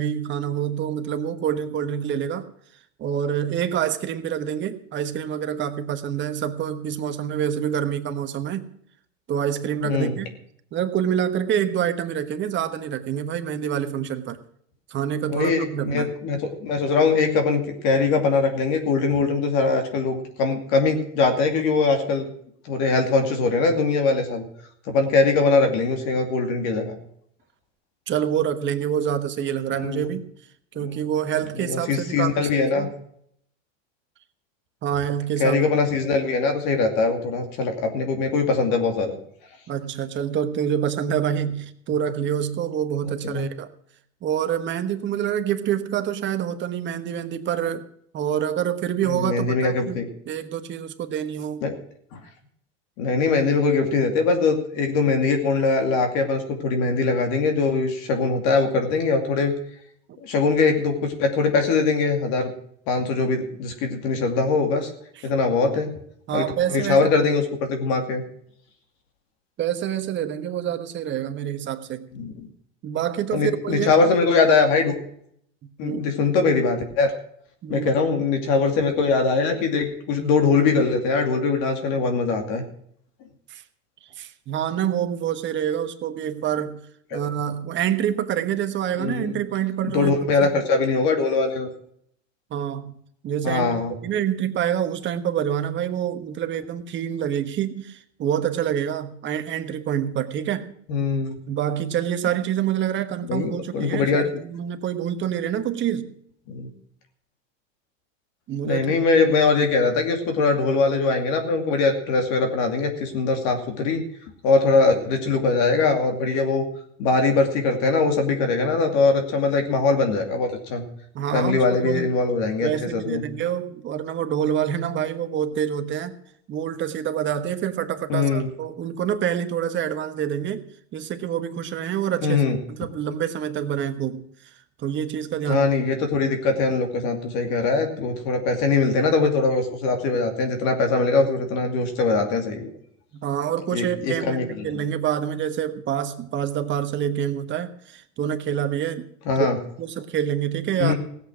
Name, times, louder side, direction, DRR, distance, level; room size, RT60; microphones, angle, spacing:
voice 1, 0.0-2.5 3.0-8.7 9.3-10.3 10.7-14.4 14.9-16.1 28.1-30.3 30.7-32.9 34.8-35.6 39.7-43.7 44.2-47.9 48.1-51.6 66.3-67.2 69.6-72.1 72.8-73.9 75.8-76.0 77.6-77.9 83.5-83.6 84.2-86.8 87.1-90.1 90.4-90.5 92.5-93.7 94.0-100.7 101.5-106.1 108.5-108.9 121.1-122.1 122.6-126.1 126.5-130.7 130.9-132.4 132.7-134.3 134.8-135.7 143.1-149.1 149.8-150.9, right 9 dB, 30° right, 8 dB, 1.3 m, -26 dB
voice 2, 9.8-10.2 15.3-22.3 22.6-24.5 24.9-27.0 29.8-30.1 30.9-31.0 31.6-32.9 35.4-39.2 43.2-43.5 49.1-50.1 51.6-51.7 52.1-52.2 53.0-59.6 60.2-62.5 62.9-64.9 65.2-65.9 66.3-68.2 72.1-72.5 73.3-75.0 75.8-77.1 77.7-82.6 87.1-87.2 89.0-89.4 89.9-91.7 93.4-93.9 100.9-101.4 103.3-104.4 106.5-106.7 108.6-114.0 114.4-116.7 117.0-120.9 121.3-123.2 128.1-128.5 132.2-132.6 135.5-142.7 143.7-144.8 149.3-149.6 150.8-150.9, left 4 dB, 50° left, 5 dB, 2.6 m, -22 dB
17.0 x 8.1 x 6.2 m, 0.66 s
supercardioid pair, 125°, 37 cm